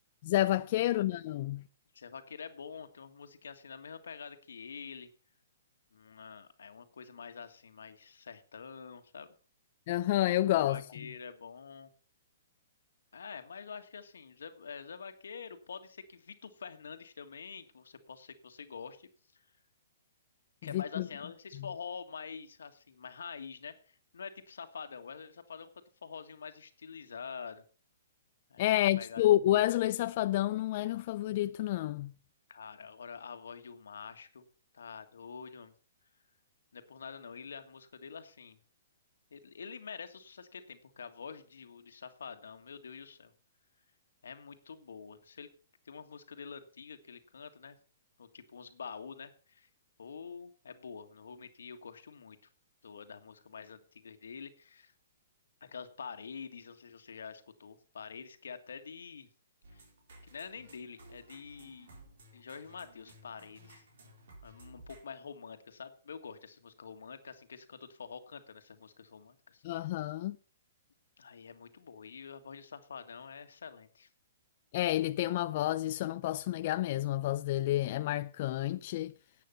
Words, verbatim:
Zé Vaqueiro, não. Zé Vaqueiro é bom, tem umas musiquinhas assim na mesma pegada que ele. Uma, é uma coisa mais assim, mais sertão, sabe? Aham, eu Zé gosto. Vaqueiro é bom. É, mas eu acho que assim, Zé, é, Zé Vaqueiro, pode ser que Vitor Fernandes também, que você possa ser que você goste. Que é mais Vitor. assim, ela esses forró mais assim, mais raiz, né? Não é tipo Safadão. O Safadão canta um forrozinho mais estilizado. Aí tem uma É, tipo, pegada. o Wesley Safadão não é meu favorito, não. Cara, agora a voz do macho, tá doido, mano. Não é por nada não. Ele, a música dele assim. Ele, ele merece o sucesso que ele tem, porque a voz de, de Safadão, meu Deus do céu, é muito boa. Se ele tem uma música dele antiga que ele canta, né? No tipo uns baú, né? Pô, é boa, não vou mentir, eu gosto muito do, das músicas mais antigas dele. Aquelas paredes, não sei se você já escutou. Paredes que é até de. Que não é nem dele, é de, de Jorge Mateus, Paredes. É um pouco mais romântica, sabe? Eu gosto dessas músicas românticas, assim que esse cantor de forró canta nessas músicas românticas. Aham. Aí é muito boa. E a voz do Safadão é excelente. É, ele tem uma voz, isso eu não posso negar mesmo. A voz dele é marcante.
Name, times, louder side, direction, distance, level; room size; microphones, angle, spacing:
voice 1, 0.2-1.6 9.9-10.8 20.7-21.1 28.6-32.1 69.6-70.4 74.7-79.1, left 14 dB, 45° left, 0.4 m, -29 dB
voice 2, 1.9-5.1 5.9-9.3 10.5-11.9 13.1-19.1 19.3-19.4 20.6-25.7 26.0-27.6 28.5-29.3 32.5-34.4 34.7-35.7 36.7-38.6 39.3-43.3 44.2-45.5 45.8-47.8 48.2-49.7 50.0-52.4 52.8-54.9 55.6-59.3 59.7-59.8 60.2-61.9 62.3-63.9 64.4-69.9 71.2-74.1, left 6 dB, 85° left, 1.7 m, -46 dB
sound 1, 59.6-65.0, right 2 dB, 75° right, 4.3 m, -56 dB
11.0 x 8.4 x 5.5 m
hypercardioid pair, 145°, 0 cm